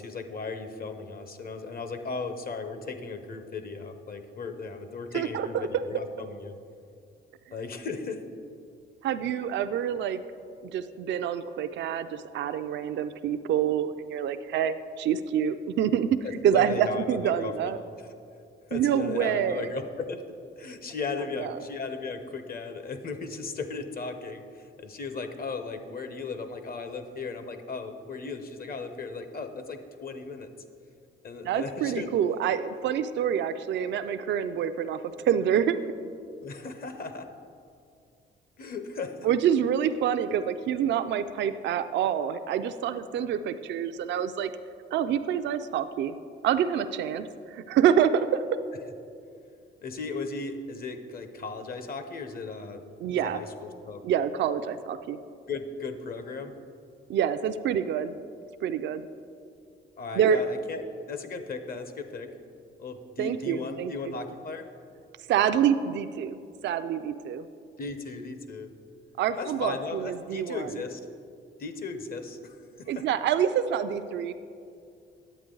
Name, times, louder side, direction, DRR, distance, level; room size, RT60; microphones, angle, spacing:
voice 1, 0.0-6.6 7.5-8.2 16.2-17.8 18.7-20.2 20.6-30.5 31.2-32.1 36.4-37.3 38.6-39.1 49.8-52.8 53.1-54.0 55.5-56.5 60.0-62.3 62.8-64.7 67.8-68.7 69.4-71.0 71.6-73.0, left 4 dB, 50° left, 8 dB, 0.8 m, -36 dB
voice 2, 5.1-5.7 9.0-10.2 10.7-16.2 16.4-17.8 18.7-19.7 21.4-21.6 31.4-35.8 39.2-44.5 44.9-46.2 46.4-48.4 53.0-53.4 54.0-55.2 57.1-58.1 58.6-59.1 60.1-60.4 63.2-63.9 65.3-66.4 66.6-67.5 69.2-70.7 72.9-74.3, right 9 dB, 65° right, 10 dB, 0.4 m, -27 dB
10.0 x 7.9 x 3.8 m, 2.4 s
cardioid pair, 90°, 20 cm